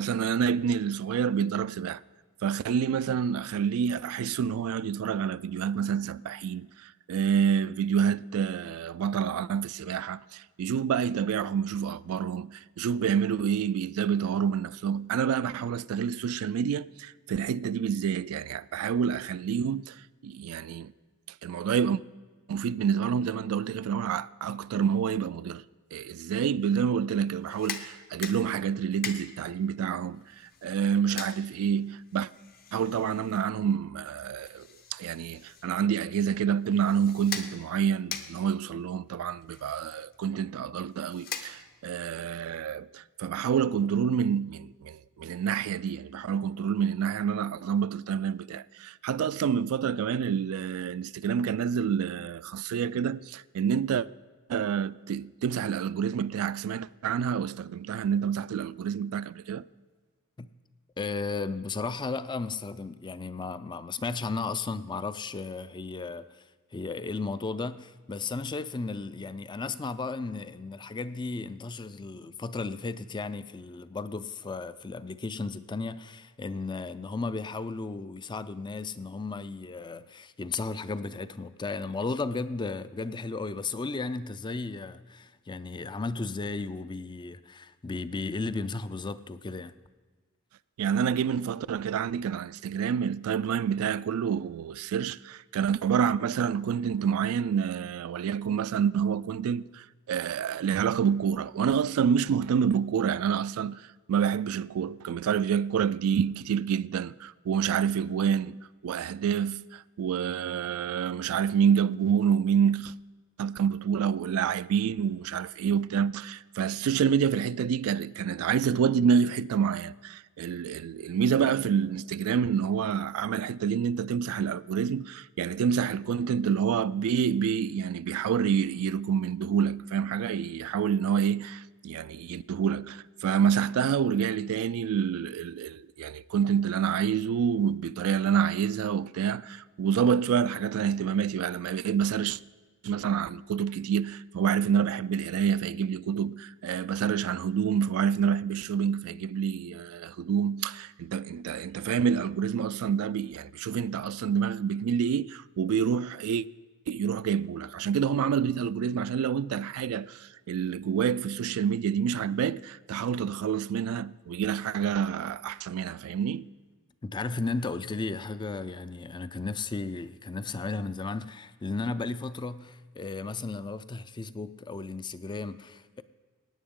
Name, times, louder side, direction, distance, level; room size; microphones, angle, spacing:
voice 1, 0.0-2.0 2.4-20.0 20.2-20.9 21.4-22.0 22.5-25.6 25.9-30.2 30.6-32.3 32.7-54.1 54.5-59.6 90.8-108.6 108.8-112.9 113.4-142.4 142.8-156.5 156.9-166.5, right 7 dB, 75° right, 0.3 m, -28 dB
sound 1, 27.3-42.0, left 6 dB, 45° left, 0.9 m, -43 dB
voice 2, 61.0-66.4 66.7-89.7 167.0-176.0, left 3 dB, 20° left, 0.4 m, -34 dB
17.0 x 9.4 x 3.7 m
head